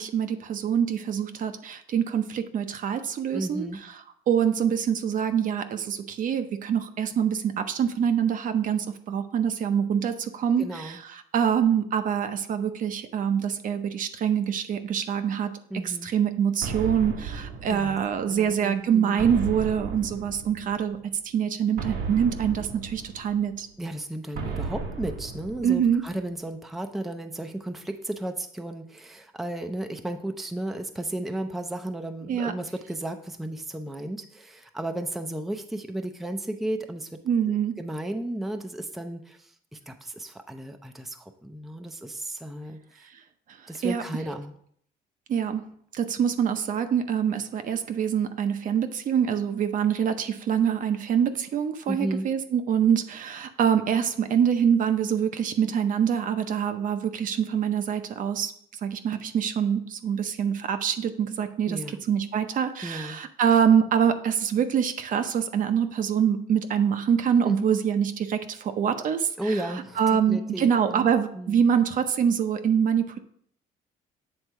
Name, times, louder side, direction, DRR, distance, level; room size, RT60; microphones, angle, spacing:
voice 1, 0.0-3.7 4.3-15.5 15.8-21.0 21.2-23.7 25.6-26.0 32.3-32.5 37.3-37.7 43.8-44.0 45.3-45.6 45.9-58.5 58.8-61.8 62.1-69.6 70.0-73.2, right 8 dB, 50° right, 8 dB, 0.7 m, -25 dB
voice 2, 3.3-3.8 10.6-11.0 15.7-16.1 17.7-18.0 18.3-19.3 23.8-37.1 37.8-43.1 43.7-44.6 51.9-52.3 61.7-62.0 62.8-63.2 67.4-67.7 69.4-71.1 71.3-71.6, right 1 dB, ahead, 6 dB, 0.5 m, -34 dB
sound 1, 16.6-18.4 19.2-20.9 21.8-23.6 24.4-26.1, right 4 dB, 70° right, 1.0 m, -35 dB
8.0 x 3.5 x 4.4 m, 0.64 s
cardioid pair, 110°, 17 cm